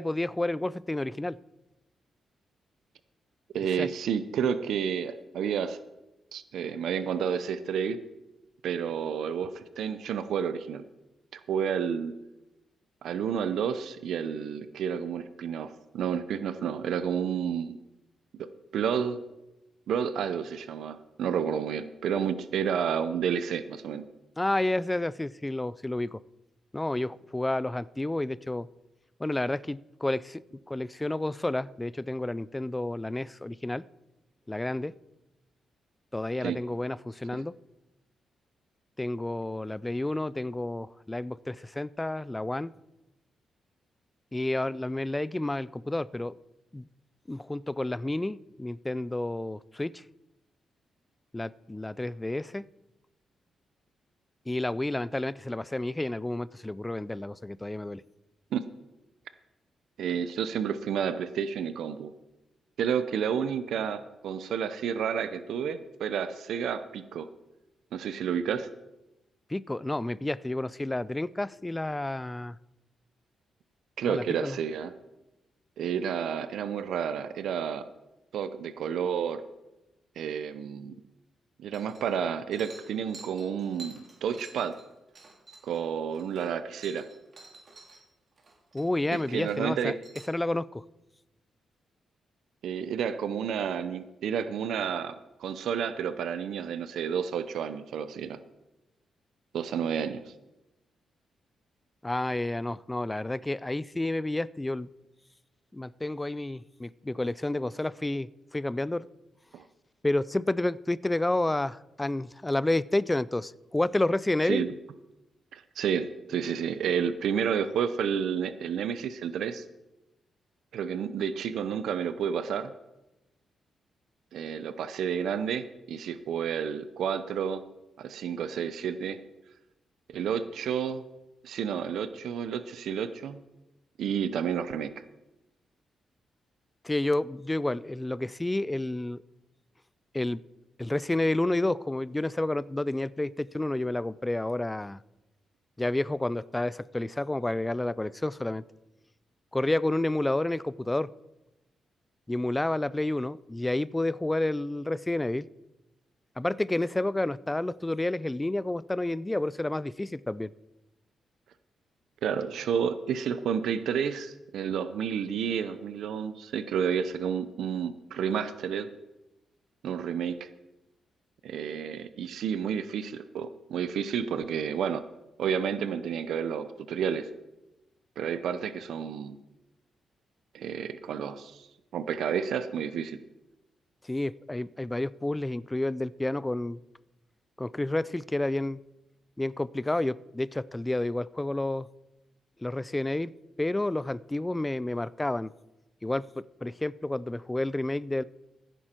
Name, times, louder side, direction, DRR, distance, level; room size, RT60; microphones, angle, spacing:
voice 1, 0.0-1.4 3.8-3.9 24.4-26.2 26.7-28.7 29.2-30.4 30.7-33.8 34.5-34.9 36.1-37.5 39.0-42.7 44.3-46.4 46.7-46.9 47.3-50.0 51.3-52.6 54.5-58.0 69.5-72.6 74.0-74.6 88.7-89.9 90.3-90.8 102.0-104.9 105.7-109.0 110.0-114.6 136.8-139.2 140.1-140.4 140.8-145.0 145.8-148.6 149.5-151.1 152.3-155.5 156.4-160.5 184.1-186.8 187.6-188.8 189.4-191.9 192.6-193.3 193.6-195.5 196.0-198.2, left 1 dB, 10° left, 19 dB, 0.3 m, -30 dB
voice 2, 3.5-5.8 6.3-8.0 8.6-10.8 11.3-12.1 13.0-17.8 18.4-19.2 19.9-24.1 36.4-36.6 58.5-58.6 60.0-62.1 62.8-67.3 67.9-68.7 74.0-74.9 75.8-77.8 78.3-79.4 80.2-80.9 81.6-84.8 85.6-87.1 89.1-89.9 92.6-98.4 99.5-100.2 109.5-109.6 114.4-114.7 115.5-119.6 120.7-122.7 124.3-127.6 128.0-129.2 130.1-131.0 131.4-133.4 134.0-134.9 162.2-168.9 169.8-170.5 171.4-175.0 175.4-177.3 178.2-179.4 180.5-181.7 181.9-183.2, right 7 dB, 80° right, 12 dB, 0.6 m, -30 dB
sound 1, 81.7-82.2 82.5-88.0 88.3-88.9 89.1-90.3, right 3 dB, 35° right, 3.2 m, -50 dB
15.0 x 9.0 x 4.4 m, 0.97 s
cardioid pair, 125°, 0 cm